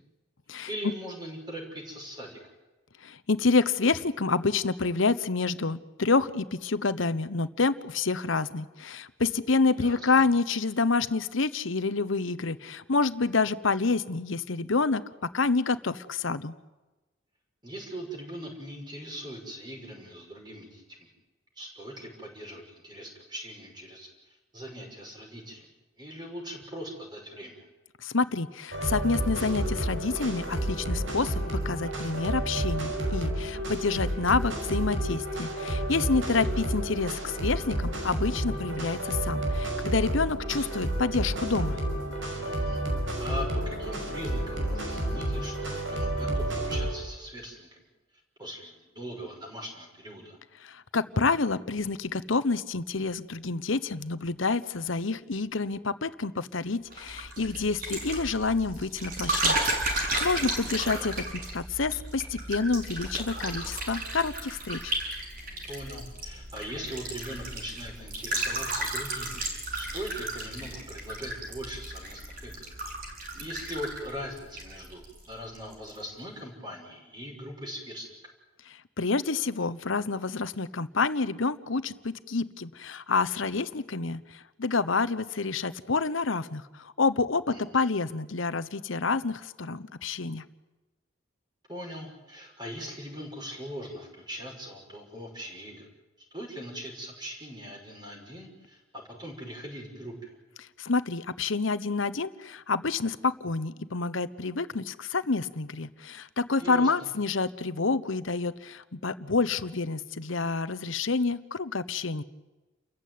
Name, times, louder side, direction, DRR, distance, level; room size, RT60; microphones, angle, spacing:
voice 1, 0.7-2.4 9.8-10.2 17.6-21.1 21.6-25.7 26.0-27.7 36.1-36.4 42.4-42.8 43.2-47.8 48.4-50.4 60.8-61.1 65.7-69.4 69.8-72.7 73.4-78.1 87.5-87.9 91.7-95.9 96.3-100.4 106.6-107.1, equal, 20° right, 0 dB, 5.9 m, -41 dB
voice 2, 3.0-15.0 15.3-16.5 28.0-31.4 31.6-41.8 50.6-61.2 61.5-64.9 79.0-90.4 100.8-112.2, left 4 dB, 80° left, 14 dB, 1.0 m, -28 dB
sound 1, 28.7-46.9, right 1 dB, 75° right, 5.8 m, -30 dB
sound 2, 56.9-75.3 75.5-76.0, right 2 dB, 45° right, 7.9 m, -34 dB
29.5 x 15.5 x 9.5 m, 1.1 s
head